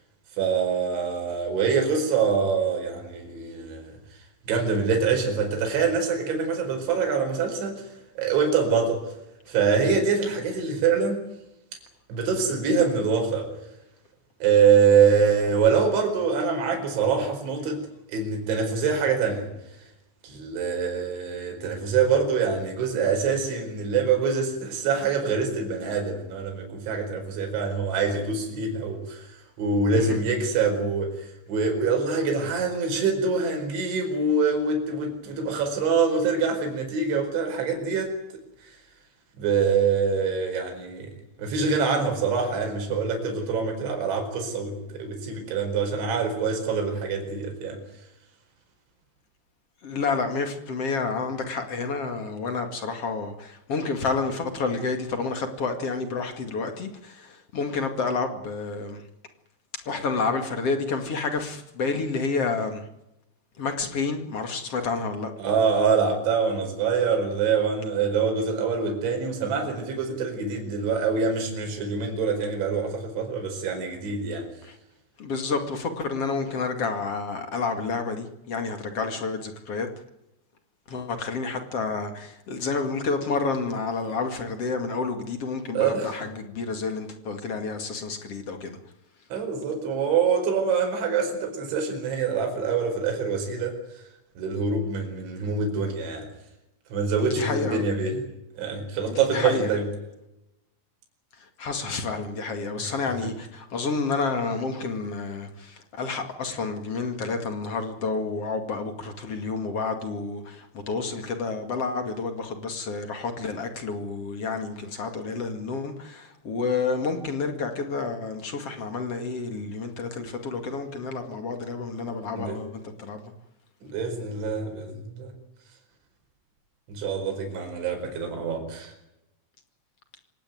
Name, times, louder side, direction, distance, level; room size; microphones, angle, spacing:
voice 1, 0.4-3.9 4.5-7.8 8.2-9.0 9.5-11.2 12.1-13.5 14.4-17.8 18.1-19.5 20.2-29.3 29.6-38.1 39.4-41.1 41.4-47.8 65.4-74.5 85.7-86.1 89.3-93.7 94.4-96.3 96.9-98.2 98.6-99.8 102.8-102.9 122.4-122.6 123.8-125.3 126.9-128.9, right 5 dB, 75° right, 7.1 m, -25 dB
voice 2, 49.8-59.0 59.9-62.8 63.6-65.3 74.6-74.8 75.2-79.9 80.9-88.8 97.2-97.9 99.1-99.7 101.6-123.2, left 4 dB, 40° left, 2.4 m, -29 dB
26.0 x 17.5 x 9.4 m
omnidirectional pair, 5.4 m